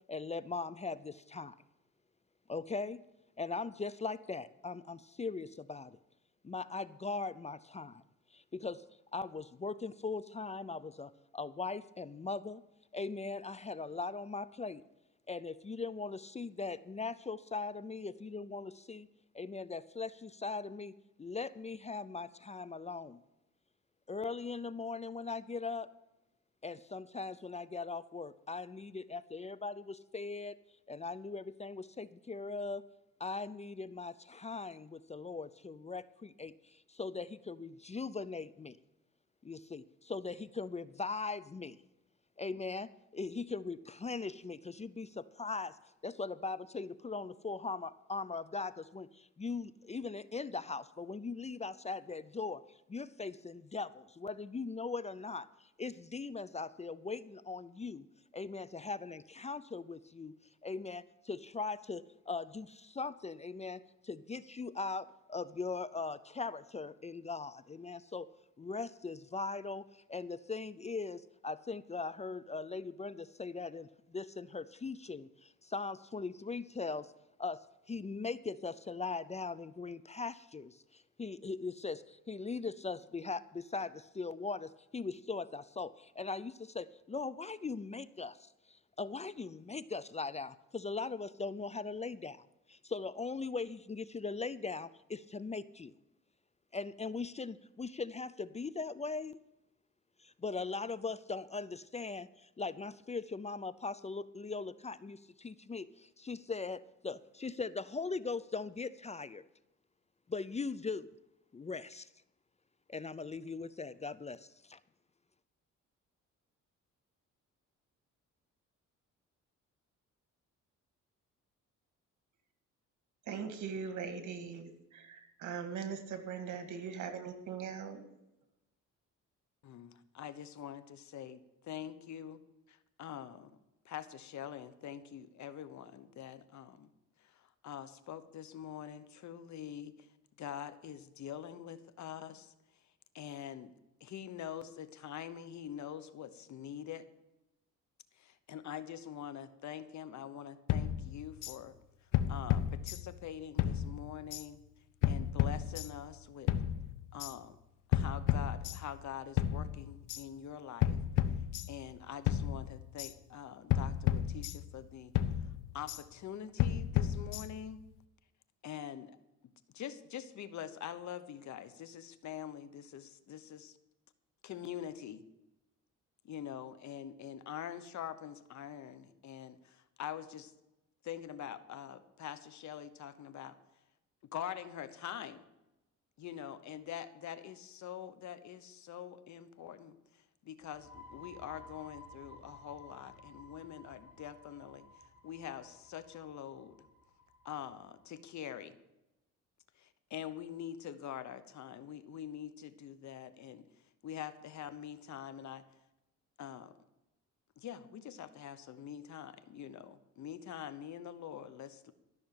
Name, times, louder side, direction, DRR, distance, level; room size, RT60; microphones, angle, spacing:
voice 1, 0.1-1.6 2.5-3.0 3.4-6.0 6.4-8.0 8.3-8.8 9.1-12.6 12.9-14.8 15.3-19.1 19.3-23.2 24.1-25.9 26.6-30.6 30.9-32.8 33.2-38.8 39.4-41.8 42.4-45.8 46.0-58.1 58.3-60.3 60.6-68.3 68.6-77.1 77.4-77.6 77.9-95.9 96.7-99.4 100.2-109.4 110.3-111.1 111.5-112.1 112.9-114.8, left 4 dB, 20° left, 17 dB, 0.5 m, -40 dB
voice 2, 123.3-128.1, right 6 dB, 75° right, 9 dB, 1.9 m, -41 dB
voice 3, 129.6-132.4 132.7-133.5 133.8-136.9 137.2-140.1 140.4-142.5 143.1-143.7 144.0-147.0 148.1-151.7 152.3-154.6 155.1-156.5 157.1-157.6 157.9-161.0 161.7-165.1 165.7-167.8 168.6-169.2 169.7-173.8 174.4-175.2 176.2-180.5 181.0-183.6 184.2-185.4 186.2-194.8 195.2-196.8 197.4-198.8 199.8-203.7 204.0-205.6 206.4-206.7 207.6-211.9, left 10 dB, 70° left, 13 dB, 1.1 m, -45 dB
sound 1, 150.7-151.6 152.1-153.3 153.6-154.4 155.0-156.1 156.5-157.3 157.9-159.1 159.4-160.2 160.8-162.0 162.3-163.1 163.7-164.9 165.1-166.0 166.6-167.7, left 11 dB, 90° left, 0.8 m, -32 dB
sound 2, 190.6-198.1, left 2 dB, 20° right, 6.2 m, -56 dB
13.5 x 6.4 x 8.8 m, 0.92 s
cardioid pair, 90°, 30 cm